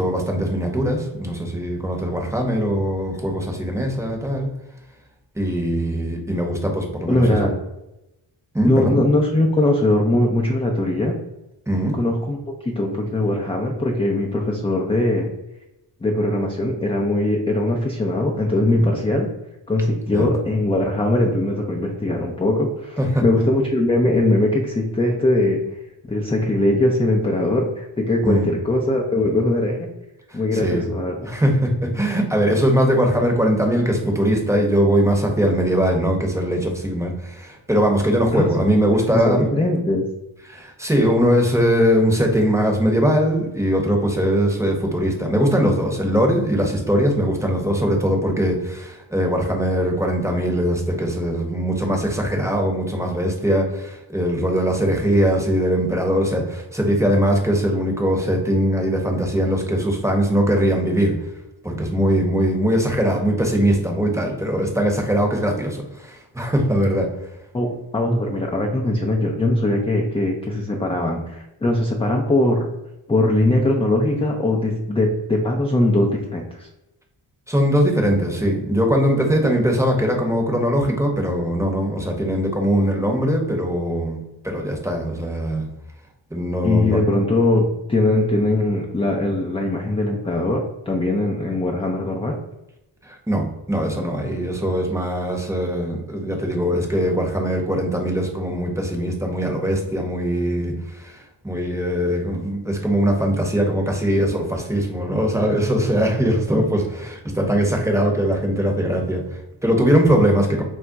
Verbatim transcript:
bastantes miniaturas, no sé si conoces Warhammer o juegos así de mesa, tal, y, y me gusta pues por lo Bueno, menos eso. mira, Mm, no, no, Perdón. no soy un conocedor mu- mucho de la teoría. Ujú. Conozco un poquito, un poquito de Warhammer porque mi profesor de, de programación era muy, era un aficionado, entonces mi parcial consistió Ya. en Warhammer, entonces me tocó investigar un poco. Me gusta mucho el meme, el meme que existe este de, del sacrilegio hacia el emperador, de que cualquier Mm, cosa te vuelves un hereje. Muy gracioso, la sí. verdad. A ver, eso es más de Warhammer cuarenta mil, que es futurista, y yo voy más hacia el medieval, ¿no? Que es el Age of Sigmar. Pero vamos, que yo no Ah, juego. A mí me son, son gusta. diferentes. Sí, uno es eh, un setting más medieval y otro pues es eh, futurista. Me gustan los dos, el lore y las historias me gustan los dos, sobre todo porque eh, Warhammer cuarenta mil es de que es eh, mucho más exagerado, mucho más bestia, el rollo de las herejías y del emperador. Se, se dice además que es el único setting ahí de fantasía en los que sus fans no querrían vivir, porque es muy, muy, muy exagerado, muy pesimista, muy tal, pero es tan exagerado que es gracioso, la verdad. Oh, ah, bueno, pero mira, ahora que lo mencionas, yo, yo no sabía que, que, que se separaban, pero se separan por, por línea cronológica o de, de, de paso son dos diferentes. Son dos diferentes, sí. Yo cuando empecé también pensaba que era como cronológico, pero no, no. O sea, tienen de común el nombre, pero, pero ya está. O sea, no, Y de no. pronto tienen, tienen la, el- la imagen del emperador también en, en Warhammer normal. No, no, eso no hay. Eso es más, eh, ya te digo, es que Warhammer cuarenta mil es como muy pesimista, muy a lo bestia, muy, muy, eh, es como una fantasía, como casi eso, fascismo, ¿no? ¿Sabes? O sea, y esto pues está tan exagerado que la gente le hace gracia. Pero tuvieron problemas que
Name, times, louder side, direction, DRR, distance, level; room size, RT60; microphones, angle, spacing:
voice 1, 0.0-4.5 5.3-7.5 8.5-9.0 11.7-12.0 18.7-18.8 20.1-20.3 23.0-23.2 28.2-28.5 29.2-29.3 30.3-30.9 31.2-39.5 40.5-61.3 61.6-67.1 77.5-85.7 86.3-87.0 93.0-110.6, equal, 5° right, 1 dB, 0.8 m, -21 dB
voice 2, 7.1-7.5 8.6-11.2 11.9-12.4 12.6-15.3 16.0-19.3 19.7-25.6 26.1-29.9 30.3-31.3 38.3-38.5 38.9-40.1 67.5-72.7 73.1-76.7 86.6-90.6 90.9-92.4, left 1 dB, 10° left, 1 dB, 0.4 m, -20 dB
2.3 x 2.1 x 3.8 m, 0.94 s
cardioid pair, 40°, 50 cm